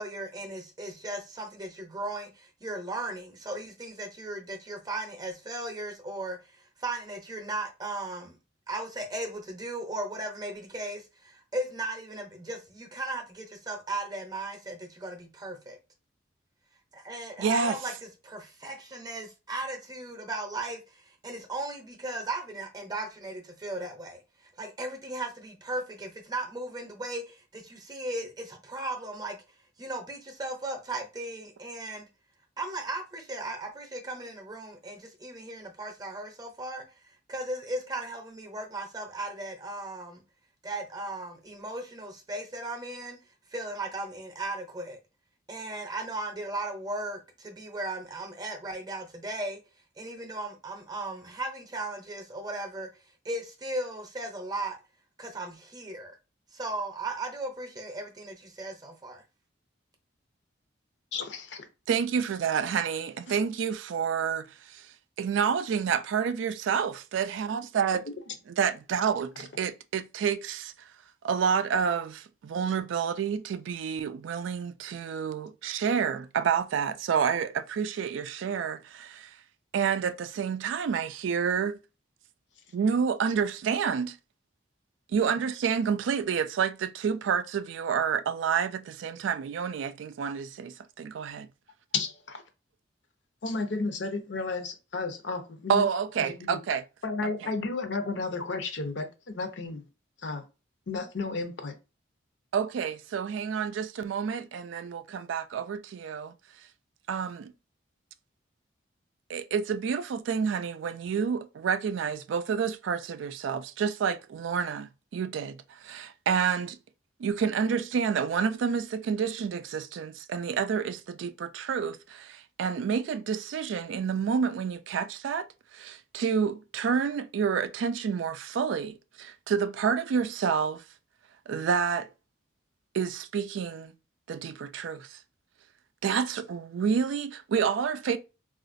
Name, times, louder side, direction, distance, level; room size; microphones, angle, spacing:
voice 1, 0.0-8.3 8.7-15.8 16.9-24.2 24.6-29.4 29.8-32.1 32.6-40.2 40.6-43.2 43.5-45.0 45.5-49.6 50.0-52.9 53.2-54.8 55.2-56.2 56.5-59.2, right 2 dB, 20° right, 0.7 m, -36 dB
voice 2, 17.4-17.8 61.9-64.9 65.2-68.0 68.6-70.7 71.2-79.3 79.7-81.8 82.7-84.2 85.1-91.5 95.7-96.8 97.2-97.5 102.5-106.3 107.1-107.5 109.3-116.8 117.2-125.5 125.7-130.8 131.5-132.1 132.9-133.9 134.3-135.2 136.0-138.2, right 6 dB, 80° right, 0.3 m, -29 dB
voice 3, 61.1-61.7 91.9-92.4 93.4-95.9 96.2-96.6 97.0-99.8 100.2-100.4 100.9-101.7, left 3 dB, 70° left, 0.7 m, -33 dB
3.8 x 2.4 x 2.5 m
head